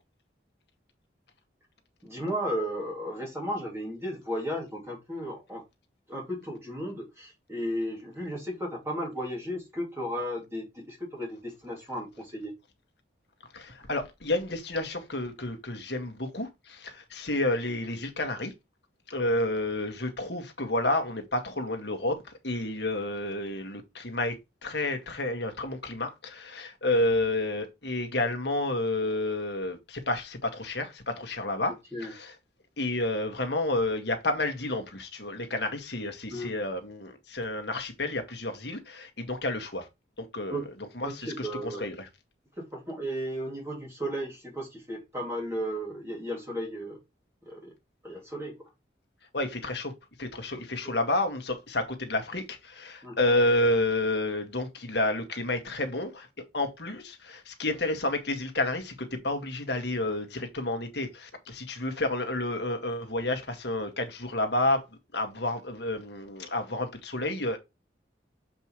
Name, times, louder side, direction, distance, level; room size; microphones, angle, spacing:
voice 1, 2.0-5.6 6.1-12.5 31.9-32.1 36.3-36.5 40.5-40.7 41.0-41.9 42.6-47.0 47.5-47.7 48.0-48.7 50.8-51.0 53.0-53.3, equal, 15° right, 2.6 m, -34 dB
voice 2, 13.5-18.5 19.1-24.4 24.6-32.3 32.8-39.9 40.2-40.6 41.0-42.1 49.3-49.9 50.2-56.3 56.5-64.9 65.1-67.6, left 2 dB, 65° left, 1.9 m, -30 dB
7.5 x 5.3 x 3.2 m
head